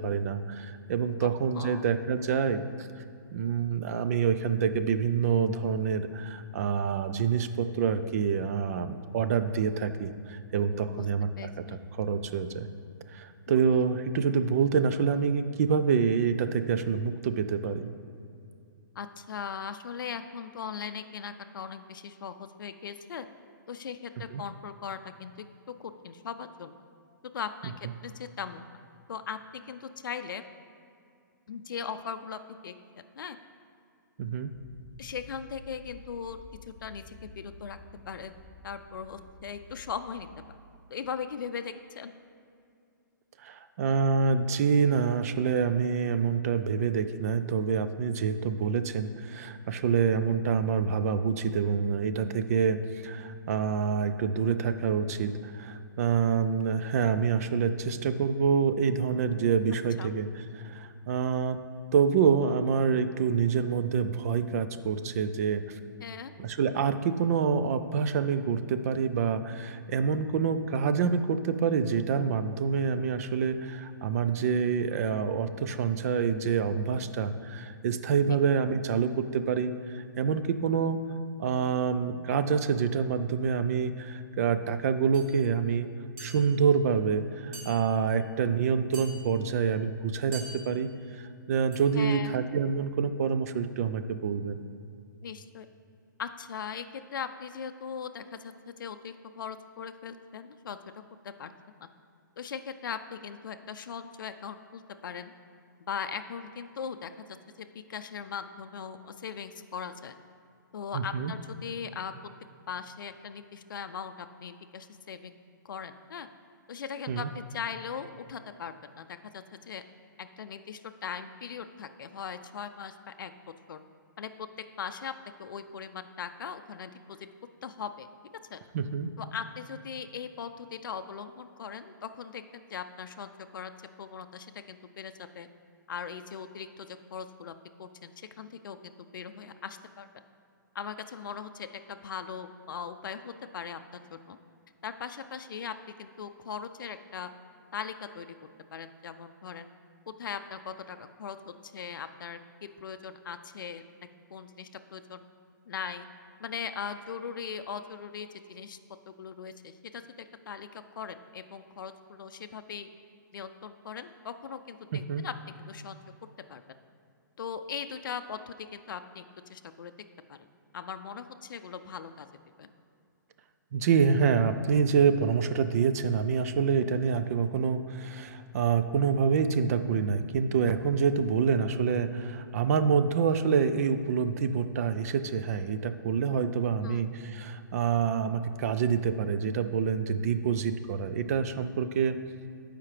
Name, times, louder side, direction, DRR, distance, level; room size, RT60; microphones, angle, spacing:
voice 1, 0.0-2.9 3.3-12.7 13.1-17.9 24.3-24.4 34.2-34.5 43.4-61.6 61.9-65.8 66.4-81.0 81.4-85.9 86.2-94.6 110.9-111.3 117.1-117.3 128.7-129.1 164.9-165.3 173.7-192.2, right 6 dB, 45° right, 10 dB, 0.4 m, -27 dB
voice 2, 1.2-1.9 10.9-11.1 11.4-11.8 19.0-23.3 23.7-25.3 26.0-26.7 27.2-28.7 29.1-30.4 31.5-32.7 33.2-33.4 35.0-37.8 38.1-38.3 38.6-40.3 40.9-42.1 60.0-60.1 66.0-66.3 88.1-88.3 92.0-92.4 95.2-95.7 96.2-100.8 101.2-101.5 102.4-105.3 105.8-107.1 107.6-110.1 110.7-112.1 112.7-115.4 115.6-116.3 116.7-119.8 120.2-123.3 123.7-123.8 124.2-124.5 124.8-125.1 125.4-127.2 127.6-128.1 128.5-128.6 129.2-133.7 134.0-135.5 135.9-137.5 137.8-140.1 140.7-144.4 144.8-147.3 147.7-148.4 148.7-149.7 150.1-153.8 154.3-155.3 155.7-156.1 156.4-158.8 159.1-162.9 163.3-166.0 166.5-166.6 167.4-169.2 169.5-169.9 170.3-170.4 170.7-172.3 172.6-172.7 186.8-187.0, left 7 dB, 75° left, 9 dB, 0.4 m, -39 dB
sound 1, 34.5-40.4, left 3 dB, 10° left, 1.6 m, -51 dB
sound 2, 85.1-85.3 86.2-86.7 87.5-88.2 88.9-89.6 90.3-90.9 91.7-92.1, right 1 dB, 25° right, 2.0 m, -46 dB
13.5 x 4.9 x 3.3 m, 2.5 s
hypercardioid pair, 145°, 11 cm